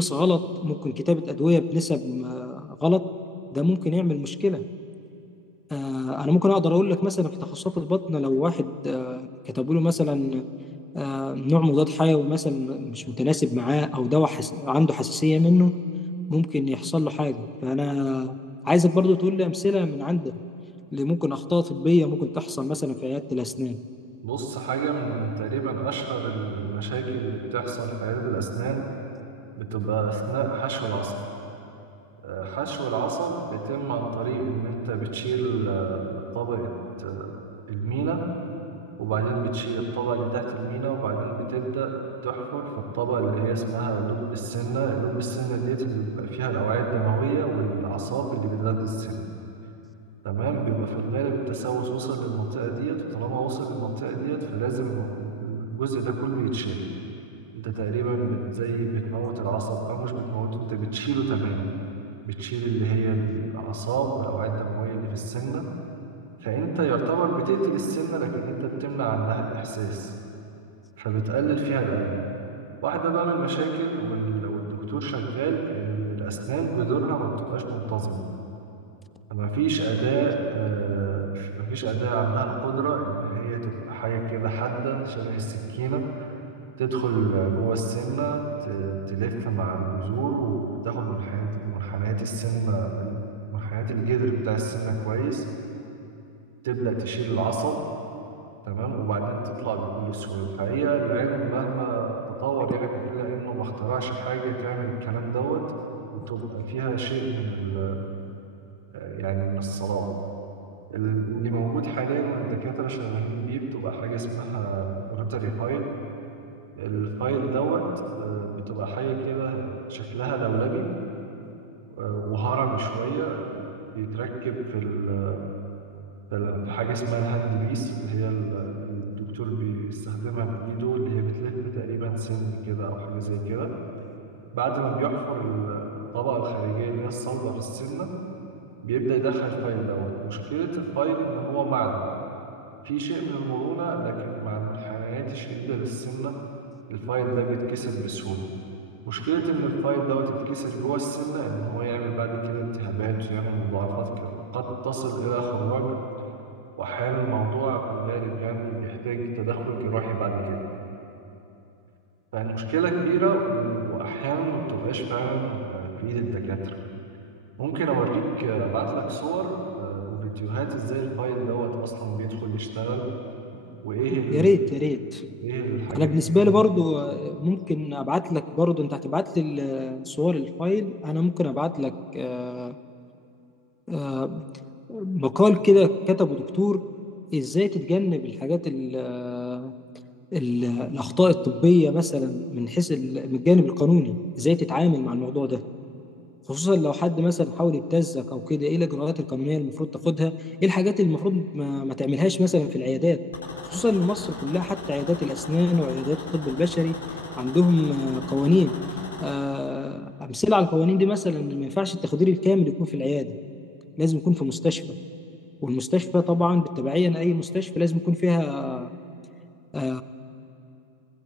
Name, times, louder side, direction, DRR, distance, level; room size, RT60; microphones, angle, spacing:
voice 1, 0.0-3.0 3.5-4.6 5.7-10.4 10.9-15.8 16.3-18.3 18.6-20.3 20.9-23.8 174.3-175.2 175.9-182.8 183.9-184.4 184.9-186.8 187.3-189.7 190.3-195.6 196.5-200.3 200.6-203.2 203.7-207.0 207.4-208.8 209.2-213.3 214.0-214.8 215.6-218.9 219.7-220.0, left 2 dB, 10° left, 13 dB, 1.0 m, -23 dB
voice 2, 24.2-28.9 29.5-31.2 32.2-36.7 37.0-37.4 37.7-38.2 39.0-42.0 42.2-49.2 50.2-56.8 57.5-61.6 62.2-65.7 66.4-70.1 71.0-72.2 72.8-78.2 79.3-86.3 86.8-93.2 93.5-95.4 96.6-97.8 98.7-105.7 106.1-108.0 108.9-110.1 110.9-115.9 116.8-117.9 118.2-120.9 122.0-123.7 123.9-125.4 126.3-133.7 134.5-135.9 136.1-138.1 138.8-142.1 142.8-146.3 146.9-148.4 149.0-156.0 156.8-160.6 162.3-166.8 167.6-173.1 173.5-174.5 175.4-176.5, right 5 dB, 60° right, 5 dB, 3.2 m, -27 dB
sound 1, 203.3-209.3, left 3 dB, 70° left, 2.9 m, -38 dB
30.0 x 19.5 x 7.8 m, 2.8 s
figure-of-eight pair, 90°, 0 cm